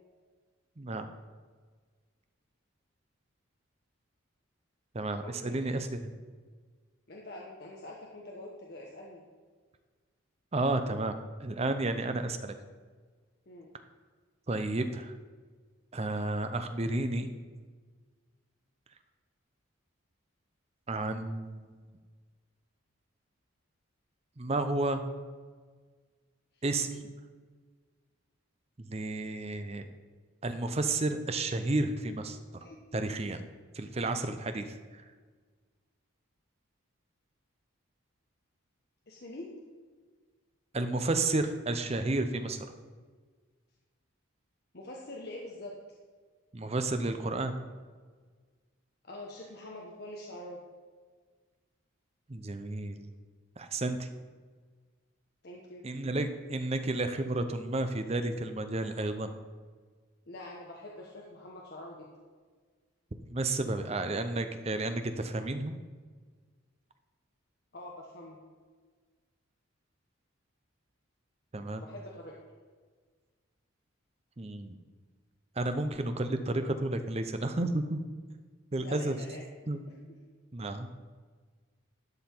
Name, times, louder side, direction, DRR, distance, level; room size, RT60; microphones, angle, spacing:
voice 1, 0.8-1.1 4.9-6.1 10.5-11.1 11.4-12.5 14.5-15.1 15.9-17.3 20.9-22.0 24.4-25.0 26.6-27.1 28.8-29.9 30.4-32.4 32.9-33.4 33.7-34.7 40.7-42.6 46.5-47.5 52.3-53.1 53.6-54.1 55.8-59.3 63.3-65.8 71.5-71.8 74.4-74.8 75.6-78.0 78.7-79.1 79.7-79.8 80.5-80.9, right 2 dB, 30° right, 8 dB, 0.6 m, -31 dB
voice 2, 5.2-5.6 7.1-9.2 13.5-13.7 26.5-26.6 32.6-32.8 39.1-39.5 44.7-45.8 49.0-50.6 55.4-55.8 60.3-62.1 67.7-68.4 71.7-72.4 78.8-79.4 80.1-80.2, left 1 dB, 50° left, -2 dB, 1.0 m, -45 dB
11.5 x 5.6 x 4.5 m, 1.5 s
head